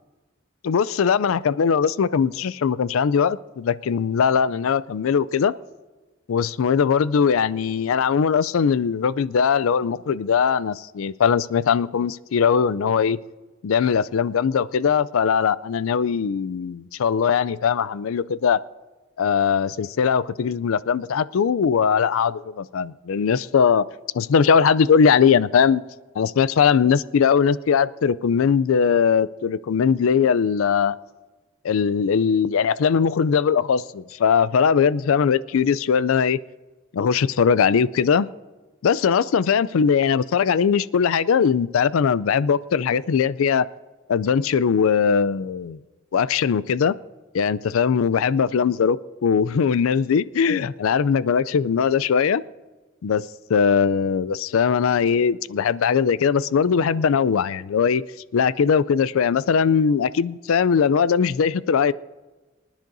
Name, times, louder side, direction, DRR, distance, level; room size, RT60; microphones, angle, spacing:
voice 1, 0.6-5.5 6.3-13.2 13.6-18.6 19.2-23.9 24.1-25.8 26.2-30.9 31.6-36.4 36.9-38.3 38.8-43.7 44.1-45.8 46.1-46.9 47.3-52.4 53.0-53.2 53.5-58.0 58.3-61.9, left 6 dB, 80° left, 18 dB, 0.4 m, -20 dB
24.5 x 10.5 x 2.7 m, 1.2 s
head